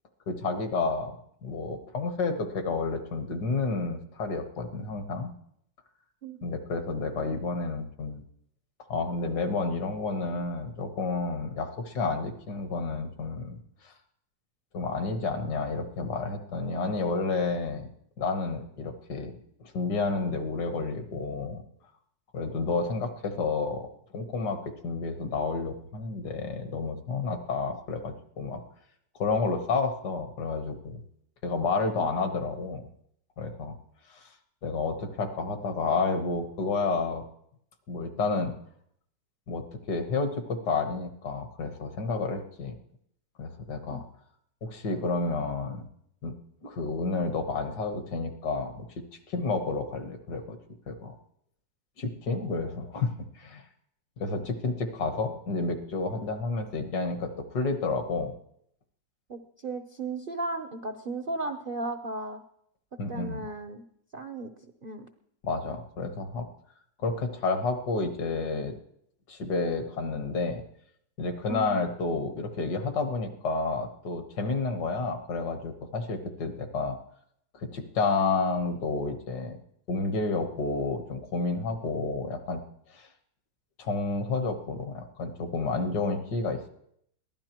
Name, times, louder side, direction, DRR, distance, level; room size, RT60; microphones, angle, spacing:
voice 1, 0.3-1.2 1.4-5.3 6.4-8.2 8.9-13.6 13.8-14.0 14.7-17.9 18.2-21.6 22.3-28.6 29.2-31.0 31.4-32.8 33.4-33.8 34.1-34.3 34.6-37.2 37.9-38.5 39.5-42.7 43.4-44.1 44.6-45.9 46.2-46.3 46.6-48.9 49.3-50.6 50.9-51.1 52.0-53.7 54.2-58.3 63.0-63.5 65.4-66.5 67.0-68.7 69.3-70.6 71.2-77.0 77.5-79.6 79.9-82.6 82.9-83.1 83.8-86.7, left 3 dB, 65° left, 6 dB, 1.8 m, -30 dB
voice 2, 59.3-62.4 63.1-63.8 64.1-64.5 64.8-65.1 71.5-71.8, right 2 dB, 50° right, 7 dB, 0.6 m, -35 dB
22.0 x 15.5 x 3.0 m, 0.72 s
omnidirectional pair, 1.9 m